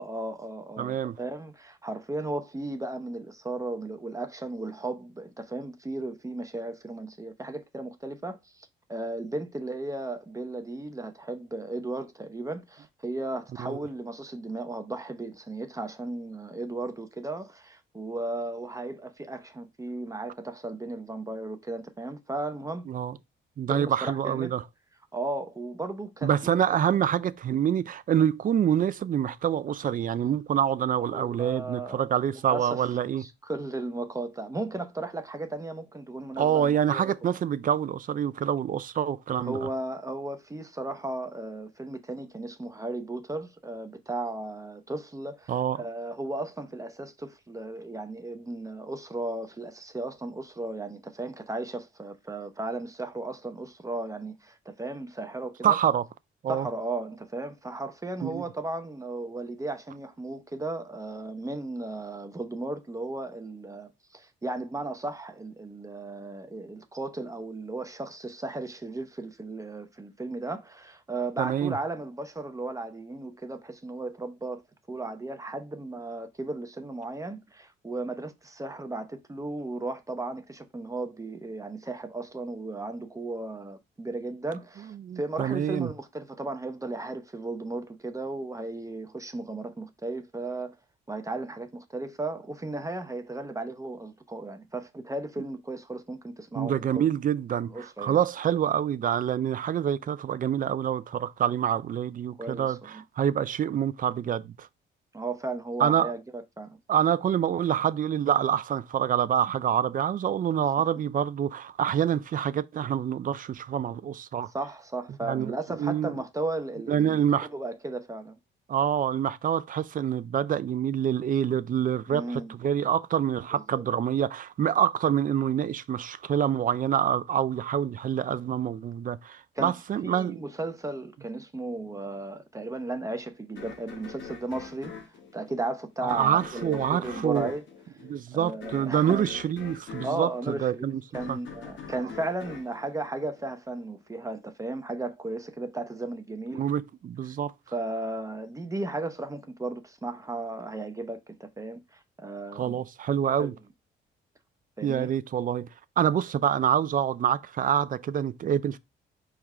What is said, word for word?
اه اه اه انت تمام. فاهم. حرفيا هو في بقى من الاثاره وال- والاكشن والحب، انت فاهم، في في مشاعر، في رومانسيه، في حاجات كتيره مختلفه. آه، البنت اللي هي بيلا دي اللي هتحب ادوارد تقريبا، هي تمام. هتتحول لمصاص الدماء وهتضحي بإنسانيتها عشان آه، ادوارد وكده. و- وهيبقى في اكشن، في معركة تحصل بين الفامباير وكده، انت فاهم. فالمهم اه، ده فيلم يبقى الصراحة حلو قوي جامد. ده. اه وبرضه كان بس في. انا اهم حاجه تهمني انه يكون مناسب لمحتوى اسري، يعني ممكن اقعد انا والاولاد هو نتفرج عليه سوا ولا للأسف ايه؟ مش كل المقاطع. ممكن اقترح لك حاجة تانية ممكن تكون مناسبة اه، يعني للمحتوى حاجه الأسري. تناسب الجو الاسري وكده والاسره والكلام هو ده. هو في الصراحة آه، فيلم تاني كان اسمه هاري بوتر، آه، بتاع آه، طفل. اه. آه، هو أصلا في الأساس طفل، آه، يعني ابن أسرة. في الأساس هي أصلا أسرة، يعني تفاهم، كانت عايشة في في في عالم السحر، وأصلا أسرة يعني تفاهم ساحرة وكده. صحراء. اه. صحراء، اه انت فاهم. فحرفيا هو مم. طبعا آه، والديه عشان يحموه كده آه، من آه، فولدمورت، اللي هو يعني بمعنى أصح ال- ال- آه، القاتل، أو اللي هو الشخص الساحر الشرير في ال- في ال- في الفيلم ده. آه، بعتوه تمام. لعالم البشر اللي هو العاديين وكده، بحيث إن هو يتربى في طفولة عادية لحد ما كبر لسن معين. ومدرسة السحر بعتت له، وراح طبعا اكتشف إن هو بي يعني ساحر أصلا وعنده قوة كبيرة جدا. في مراحل الفيلم تمام. المختلفة طبعا هيفضل يحارب في فولدمورت وكده، وهيخش مغامرات مختلفة، وهيتعلم حاجات مختلفة، وفي النهاية هيتغلب عليه هو وأصدقائه يعني. فبيتهيألي فيلم كويس خالص ممكن ده تسمعه أنت جميل جدا. والأسرة يعني. خلاص، حلو قوي ده، لان حاجه زي كده تبقى جميله قوي لو اتفرجت عليه مع اولادي وكده. كويس والله. هيبقى شيء ممتع بجد. هو فعلا هو انا هيعجبك فعلا. انا كل ما اقول لحد يقول لي لا، الاحسن اتفرج على بقى حاجه عربي، عاوز اقول له ان العربي برضو احيانا في حاجات احنا ما بنقدرش نشوفها مع الاسره. صح صح فعلا، يعني للأسف حتى م- المحتوى ال- ال- لان اللي المحتوى، بيكتبه بقى كده فعلا. اه المحتوى تحس ان بدأ يميل للايه لل- للربح امم. التجاري اكتر من الحبكه بالظبط. الدراميه، م- اكتر من انه يناقش مشكله معينه او أو يحاول يحل ازمه موجوده. كان بس في ما مسلسل كان اسمه آه، تقريبا لن أعيش في جلباب أبي. المسلسل ده مصري، أنت أكيد عارفه، بتاع نجوى عارفه العبود عارفه والبرعي. بالظبط، ده نور اه. الشريف اه بالظبط، نور ده كان الشريف مسلسل. كان كان فعلا حاجة حاجة فيها فن، وفيها انت فاهم حاجة كويسة كده بتاعت الزمن الجميل. وب- بالظبط. فدي دي حاجة صراحة ممكن برضه تسمعها، هيعجبك انت فاهم. آم، خلاص، حلو قوي. فيلم. يا فاهمني. ريت والله. انا بص بقى، انا عاوز اقعد معاك في قعده كده نتقابل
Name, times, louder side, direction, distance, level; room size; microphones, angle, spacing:
voice 1, 0.0-22.9 23.7-24.5 25.1-26.3 31.0-32.0 32.3-32.8 33.2-37.1 39.4-55.8 56.5-74.6 74.9-90.7 91.1-97.1 97.6-98.2 102.4-103.0 105.1-106.8 114.5-118.3 122.1-122.5 123.5-123.6 129.5-129.7 130.0-134.9 135.3-137.7 138.3-139.2 140.0-140.8 141.1-146.6 147.7-152.8 153.4-153.6 154.8-155.1, right 2 dB, 15° right, 0.8 m, -35 dB
voice 2, 0.8-1.2 13.6-13.8 22.9-23.2 23.6-24.6 26.2-33.2 36.4-39.6 45.5-45.8 55.6-56.0 56.4-56.7 58.2-58.4 71.4-71.8 85.0-85.9 96.6-104.7 105.8-106.1 106.9-114.5 115.3-115.5 115.8-116.1 116.9-117.5 118.7-130.4 136.0-137.5 138.0-141.0 141.3-141.4 146.5-147.5 152.6-153.5 154.8-155.7 156.0-158.8, right 9 dB, 45° right, 0.4 m, -26 dB
sound 1, 133.6-143.8, left 6 dB, 70° left, 0.9 m, -44 dB
4.6 x 3.7 x 3.1 m
cardioid pair, 90°, 20 cm